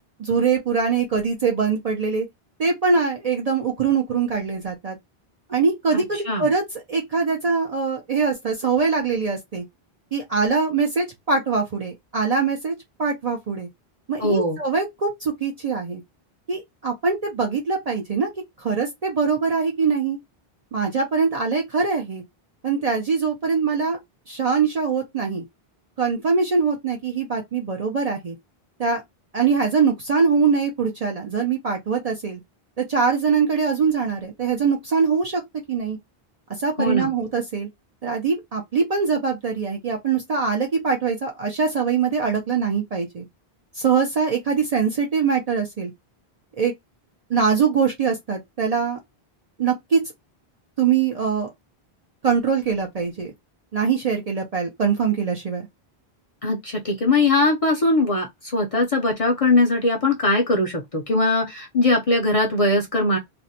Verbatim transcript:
जुने पुराणे कधीचे बंद पडलेले ते पण अ, एकदम उकरून-उकरून काढले जातात. आणि कधी-कधी अच्छा. खरंच एखाद्याचा अ, हे असतं सवय लागलेली असते, की आला मेसेज पाठवा पुढे, आला मेसेज पाठवा पुढे. मग ही हो. सवय खूप चुकीची आहे, की आपण ते बघितलं पाहिजे ना, की खरंच ते बरोबर आहे की नाही? माझ्यापर्यंत आलंय खरं आहे, पण त्याची जोपर्यंत मला शहानिशा होत नाही, कन्फर्मेशन होत नाही, की ही बातमी बरोबर आहे. त्या आणि ह्याचं नुकसान होऊ नये पुढच्याला. जर मी पाठवत असेल, तर चार जणांकडे अजून जाणार आहे. तर ह्याचं नुकसान होऊ शकतं की नाही? असा हो ना. परिणाम होत असेल, तर आधी आपली पण जबाबदारी आहे, की आपण नुसतं आलं की पाठवायचं अशा सवयीमध्ये अडकलं नाही पाहिजे. सहसा एखादी सेन्सिटिव्ह मॅटर असेल, एक नाजूक गोष्टी असतात, त्याला नक्कीच तुम्ही कंट्रोल केला पाहिजे. नाही शेअर केलं पाहिजे कन्फर्म केल्याशिवाय. अच्छा, ठीक आहे. मग ह्यापासून वा स्वतःचा बचाव करण्यासाठी आपण काय करू शकतो? किंवा जे आपल्या घरात वयस्कर माणसं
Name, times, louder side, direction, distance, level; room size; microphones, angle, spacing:
voice 1, 0.2-2.3 2.6-5.0 5.5-6.6 6.9-9.6 10.1-13.7 14.1-16.0 16.5-18.3 18.6-20.2 20.7-22.2 22.6-24.0 24.3-25.4 26.0-28.4 28.8-29.0 29.3-32.4 32.8-35.4 35.7-36.0 36.6-37.7 38.0-43.2 43.8-45.9 46.6-46.7 47.3-49.0 49.6-50.0 50.8-51.5 52.2-53.3 53.7-55.7, right 5 dB, 50° right, 0.5 m, -23 dB
voice 2, 5.9-6.5 14.2-14.6 36.8-37.1 56.4-63.2, left 2 dB, 45° left, 0.5 m, -21 dB
2.5 x 2.1 x 2.6 m
omnidirectional pair, 1.0 m